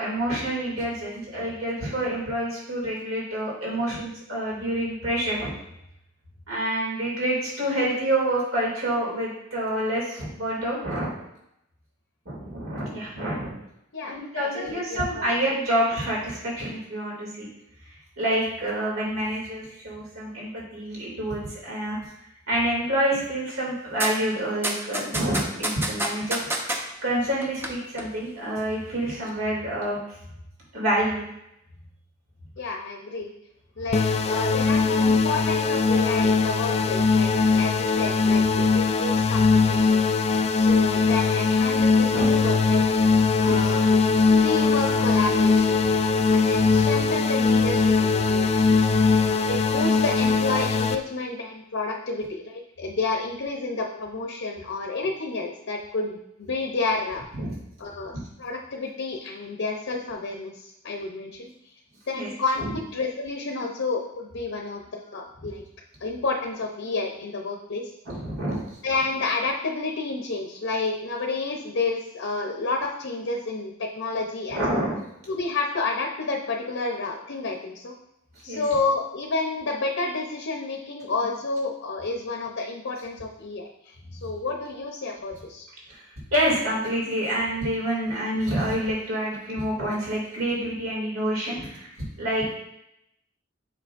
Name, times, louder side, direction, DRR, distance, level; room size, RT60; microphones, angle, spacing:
voice 1, 0.0-5.5 6.5-11.1 12.3-13.6 14.0-17.5 18.2-22.0 22.5-30.0 30.7-31.3 42.1-42.3 43.4-43.7 57.4-57.5 62.1-62.3 62.6-62.7 68.1-68.6 74.5-75.0 78.5-78.6 85.9-86.0 86.3-92.5, right 1 dB, 80° right, -5 dB, 2.6 m, -27 dB
voice 2, 13.9-15.3 32.6-33.3 33.8-40.0 40.3-43.1 43.4-44.0 44.4-45.8 46.3-48.5 49.2-57.3 57.8-61.7 62.1-65.6 66.0-67.9 68.8-74.8 75.3-77.9 78.4-85.7, left 3 dB, 65° left, 1 dB, 0.7 m, -30 dB
sound 1, 24.0-24.1 24.6-26.8 27.4-27.7 28.0-28.1, right 1 dB, 10° right, 0.7 m, -27 dB
sound 2, 33.9-51.0, left 4 dB, 30° left, 0.3 m, -21 dB
7.6 x 5.8 x 2.5 m, 0.81 s
head